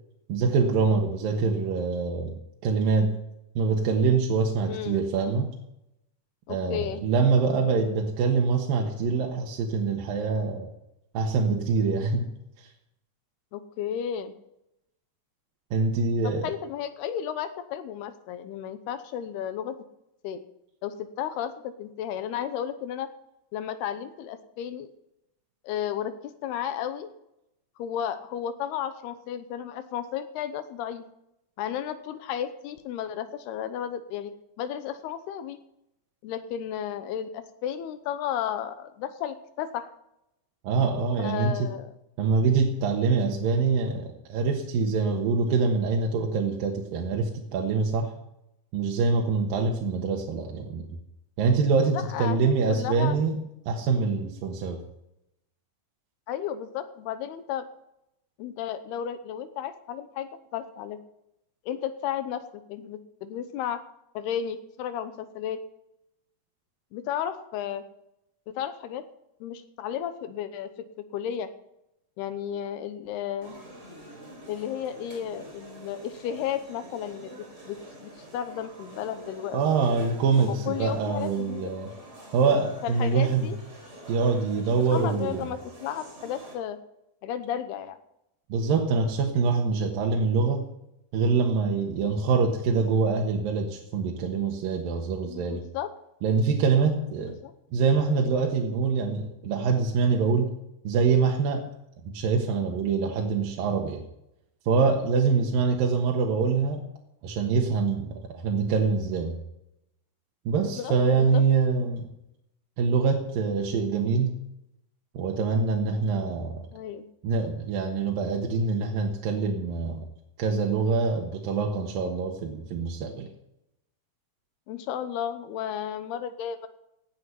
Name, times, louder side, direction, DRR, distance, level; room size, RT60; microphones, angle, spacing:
voice 1, 0.3-3.2 3.6-5.5 6.5-10.7 11.1-12.3 12.6-12.7 15.7-16.5 40.6-41.7 42.2-48.1 48.7-50.9 51.4-54.8 79.5-81.9 82.3-83.5 84.1-85.4 88.5-90.7 91.1-95.6 96.2-97.4 97.7-100.5 100.8-101.7 102.0-104.0 104.7-106.9 107.2-109.4 110.5-112.0 112.8-114.4 115.1-116.7 117.2-120.1 120.4-123.3, right 4 dB, 65° right, 1 dB, 2.9 m, -25 dB
voice 2, 4.7-5.0 6.5-7.0 13.5-14.3 16.2-19.8 20.2-20.4 20.8-23.1 23.5-24.9 25.6-27.1 27.8-31.0 31.6-34.3 34.6-35.6 36.2-39.9 41.2-41.9 51.9-53.2 56.3-57.6 58.4-61.0 61.7-62.4 62.7-63.8 64.1-65.6 66.9-67.8 68.5-69.0 69.4-71.5 72.2-73.5 74.5-77.3 77.7-79.7 80.4-81.7 82.8-83.6 84.9-86.8 87.2-88.0 95.3-95.9 97.4-97.5 110.6-111.4 116.7-117.0 124.7-126.7, left 9 dB, 85° left, 11 dB, 2.9 m, -33 dB
sound 1, 73.4-86.5, right 1 dB, 15° right, 4.1 m, -47 dB
17.5 x 9.7 x 5.8 m, 0.84 s
omnidirectional pair, 4.7 m